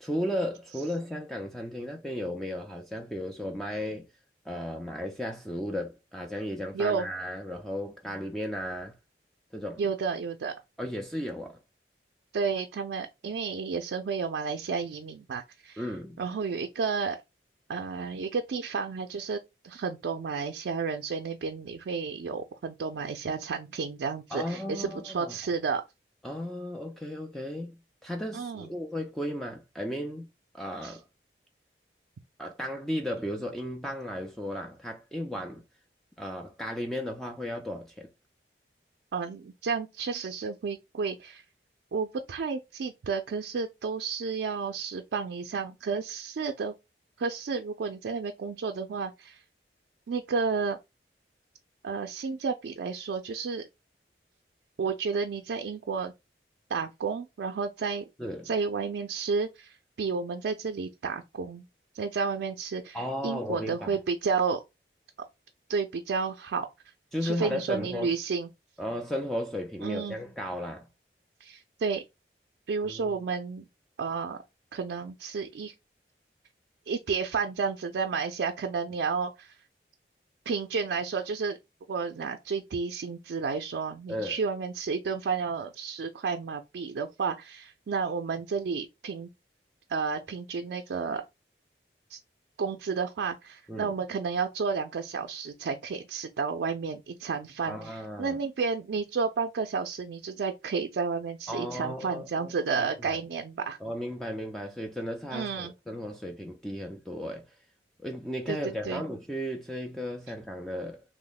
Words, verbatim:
除了除了香港餐厅那边有没有好像比如说卖呃马来西亚食物的啊，像椰浆饭有啊，然后咖喱面啊这种？有的有的。哦，也是有啊。对，他们，因为也是会有马来西亚移民嘛，嗯然后有一个呃有一个地方它就是很多马来西亚人，所以那边你会有很多马来西亚餐厅，这样子也是不错哦吃的。哦，OK OK，它的食嗯。物会贵吗？I mean，呃呃，当地的比如说英镑来说啦，它一碗呃咖喱面的话会要多少钱？嗯，这样确实是会贵，我不太记得，可是都是要十磅以上。可是的，可是如果你在那边工作的话，那个呃性价比来说，就是我觉得你在英国打工，然后在是在外面吃，比我们在这里打工再在外面吃，哦，英国的会我明白，比较呃对比较好，除就是他的非你说你生活旅行。呃生活水平没有这嗯。样高啦。对，比如说我嗯们呃，可能吃一一碟饭这样子，在马来西亚，可能你要平均来说，就是我拿最低薪资来说，你嗯去外面吃一顿饭要十块马币的话，那我们这里平呃平均那个工资的话，那我嗯们可能要做两个小时才可以吃到外面一餐饭。那啊那边你做半个小时，你就在可以在外面吃一餐饭这样子哦的概念吧。哦，明白明白，所以真的是他生嗯，生活水平低很多诶。呃你刚对才有讲到对对，你去这一个香港的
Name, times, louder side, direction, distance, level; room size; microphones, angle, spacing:
voice 1, 0.0-4.1 4.5-9.0 9.5-9.8 10.8-11.6 15.8-16.2 24.3-25.4 26.2-30.3 30.5-31.0 32.4-35.6 36.2-38.1 58.2-58.5 62.9-64.0 67.1-68.1 68.8-70.9 72.8-73.2 84.1-84.4 93.7-93.9 97.6-98.4 101.5-102.5 102.8-103.2 103.8-107.5 108.0-111.0, equal, ahead, 0.3 m, -35 dB
voice 2, 6.7-7.1 9.8-10.5 12.3-15.8 16.2-17.2 17.7-25.8 28.3-28.7 30.8-31.0 39.1-41.4 41.9-46.7 47.2-49.4 50.1-50.8 51.8-53.6 54.8-56.1 56.7-58.1 58.4-61.7 61.9-64.6 65.7-66.7 67.2-68.5 69.8-70.2 71.4-72.0 72.7-73.7 74.0-74.4 74.7-75.7 76.9-79.6 80.5-81.6 81.9-89.3 89.9-91.2 92.1-92.2 92.6-103.8 105.3-105.7 108.5-109.0, right 5 dB, 80° right, 0.4 m, -31 dB
3.1 x 2.1 x 3.8 m
head